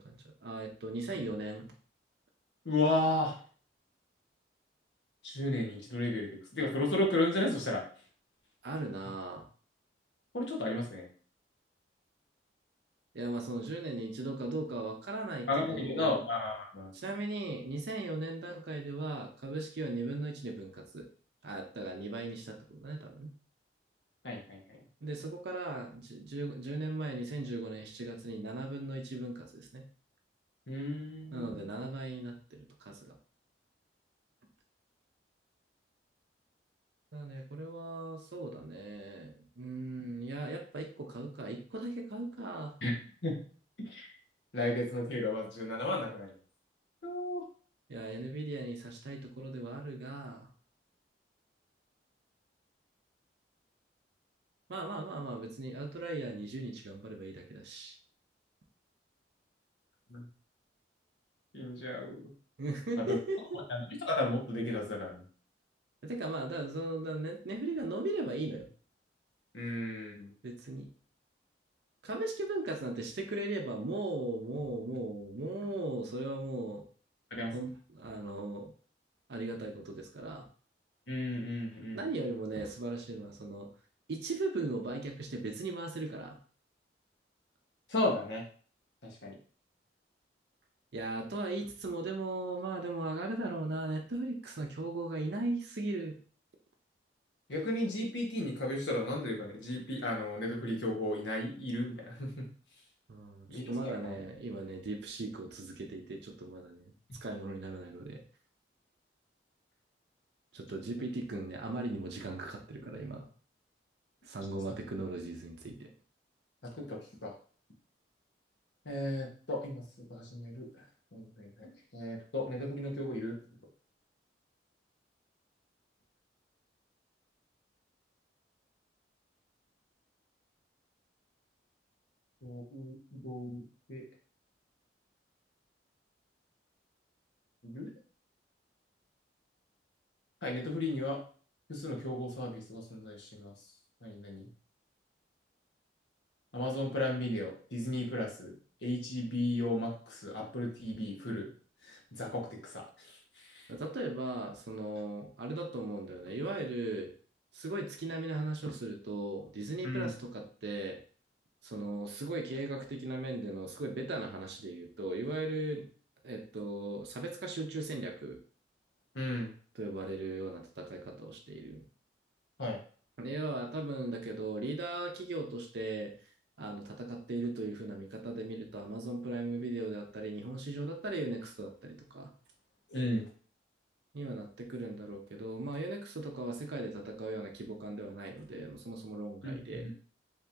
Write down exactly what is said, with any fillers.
あえっとにせんよねん。うわーじゅうねんに一度レベル。てかそろそろ来るんじゃないそしたら。あるなぁ。これちょっとありますね。いやまあそのじゅうねんに一度かどうかは分からないけど、ちなみににせんよねん段階では株式はにぶんのいちに分割。あ、だからにばいにしたってことだね、多分。はいはいはい。で、そこから 10, じゅうねんまえにせんじゅうごねんしちがつにななぶんのいち分割ですね。うーん。なのでななばいになってると、数が。だね、これはそうだね。うーん、いや、やっぱいっこ買うか。いっこだけ買うか。来月の給料はじゅうななはなくなります。いや、エヌビディアにさしたいところではあるが、まあまあまあまあ、別にアウトライヤーにじゅうにち頑張ればいいだけだし。死んじゃう。あと、人が多分もっとできるはずだから。てかまあ、だそのだ、ね、値振りが伸びればいいのよ。うーん。別に。株式分割なんてしてくれれば、もう、もう、もう、もう、それはもう、あります。あの、ありがたいことですから。うんうんうん。何よりもね、素晴らしいのは、その、一部分を売却して別に回せるから。そうだね。確かに。いやー、とは言いつつも、でも、まあでも上がるだろうな。ネットフリックスの競合がいないすぎる。逆に ジーピーティー に壁したらなんでかね、ジーピー、あの、ネットフリ競合いない、いるみたいな。うん、ちょっとまだね、今ね、ディープシークを続けていて、ちょっとまだね、使い物にならないので、ちょっと ジーピーティー 君ね、あまりにも時間かかってるから、今。サンゴマテクノロジーズについて。あ、とか聞くか。えーっと、今すぐ始める。えーっと、ネットフリの競合いる？ゴーゴーでいる？はい、ネットフリーには複数の競合サービスが存在しています。何何 Amazon プライムビデオ、ディズニープラス、エイチビーオー Max、Apple ティーブイ、フル、雑穀的さ。例えば、その、あれだと思うんだよね。いわゆる、すごい月並みな話をすると、ディズニープラスとかって、うん、その、すごい経営学的な面での、すごいベタな話で言うと、いわゆる、えっと、差別化集中戦略と呼ばれるような戦い方をしている。はい。で要は多分だけどリーダー企業としてあの戦っているというふうな見方で見ると Amazon プライムビデオであったり日本市場だったり ユーネクスト だったりとか、うん、にはなってくるんだろうけど、まあ、ユーネクスト とかは世界で戦うような規模感ではないのでそもそも論外で、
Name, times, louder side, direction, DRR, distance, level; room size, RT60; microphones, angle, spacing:
voice 1, 0.0-1.7 8.6-9.5 13.1-16.2 16.9-21.1 21.4-23.3 25.0-29.9 31.3-33.1 37.1-42.8 47.9-50.5 54.7-57.9 62.6-63.6 66.0-68.7 70.4-70.9 72.0-76.8 77.5-78.7 79.3-80.4 81.9-83.7 84.1-86.4 90.9-96.2 103.1-106.9 107.2-108.2 110.5-113.3 114.2-115.9 153.7-157.1 157.5-161.0 161.6-165.9 166.2-168.4 169.8-171.9 173.2-176.1 176.6-182.3 184.1-189.9, right 2 dB, 65° right, 2 dB, 0.6 m, -38 dB
voice 2, 2.6-3.4 5.2-7.8 10.3-11.1 15.5-16.9 24.2-24.8 30.7-31.7 42.8-43.4 43.8-44.1 44.5-46.3 47.0-47.4 60.1-60.3 61.5-62.2 63.0-63.2 63.7-65.2 69.5-70.3 77.3-77.5 81.1-82.0 87.9-88.4 89.0-89.4 97.5-102.4 103.5-104.2 116.7-117.3 118.8-119.8 120.1-120.8 121.1-123.4 132.4-133.6 133.9-134.0 137.6-137.9 140.4-141.2 141.7-143.5 144.0-144.5 146.5-148.5 148.8-151.5 151.8-153.7 159.8-160.1 169.1-169.5 172.6-172.8 182.9-183.2 189.4-189.9, left 1 dB, 75° left, -1 dB, 1.2 m, -34 dB
3.4 x 2.8 x 3.4 m, 0.42 s
head